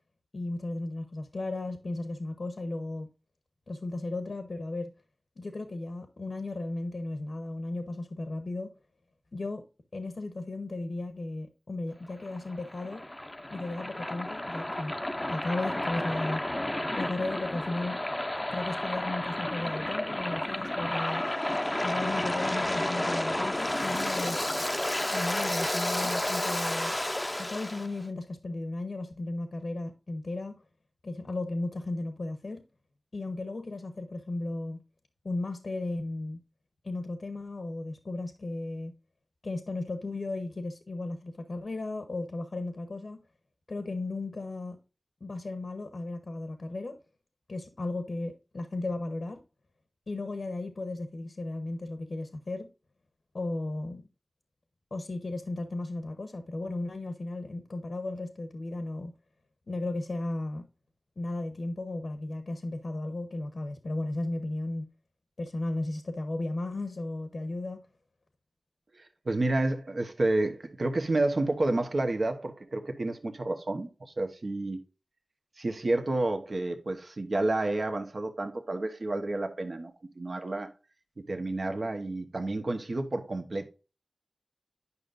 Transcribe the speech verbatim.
y muchas veces no tienes las cosas claras, piensas que es una cosa y luego resulta ser otra, pero a ver, yo creo que ya un año realmente no es nada, un año pasa súper rápido. Yo en esta situación te diría que, hombre, ya, ya que has empezado y te queda poco tiempo, ya que acabes, acabes la, la carrera, porque al final creo que estudiar nunca es una pérdida de tiempo, como decías, porque realmente todo no es una pérdida de tiempo, y nada, al final, acabes un año y sientas que has perdido un año, vas a tener una carrera entera, que es algo que mucha gente no puede hacer, y aunque luego quieras hacer, por ejemplo, un máster en, en otro tema o descubras que, que esto no es lo tuyo y quieres igual hacer otra carrera o trabajar en otra cosa, creo que nunca va a ser malo haber acabado la carrera, que es algo que la gente va a valorar, y luego ya de ahí puedes decidir si realmente es lo que quieres hacer o, o si quieres centrarte más en otra cosa. Pero bueno, un año al final, en- comparado con el resto de tu vida, no, no creo que sea nada de tiempo como para que ya que has empezado algo, que lo acabes. Pero bueno, esa es mi opinión personal. No sé si esto te agobia más o te ayuda. Pues mira, es- este, creo que sí me das un poco de más claridad porque creo que tienes mucha razón. O sea, sí, sí es cierto que pues si ya la he avanzado tanto, tal vez sí valdría la pena, ¿no? Continuarla y terminarla. Y también coincido por completo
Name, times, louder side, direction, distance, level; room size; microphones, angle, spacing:
voice 1, 0.3-3.1 3.7-4.9 5.4-8.7 9.3-9.6 9.9-13.0 13.5-14.9 15.3-16.4 16.9-18.0 18.5-21.3 21.8-24.5 25.1-26.9 27.4-30.6 31.0-32.6 33.1-34.8 35.2-36.4 36.8-38.9 39.4-43.2 43.7-44.8 45.2-46.9 47.5-49.4 50.1-52.7 53.3-54.0 54.9-59.1 59.7-60.7 61.2-64.9 65.4-67.8, left 2 dB, 70° left, 0.9 m, -35 dB
Waves surf, 12.1-27.9, left 1 dB, 20° left, 0.6 m, -31 dB
voice 2, 68.9-74.8 75.6-80.7 81.3-83.7, right 2 dB, 60° right, 1.1 m, -30 dB
9.8 x 5.5 x 2.5 m
wide cardioid pair, 55°, 0 cm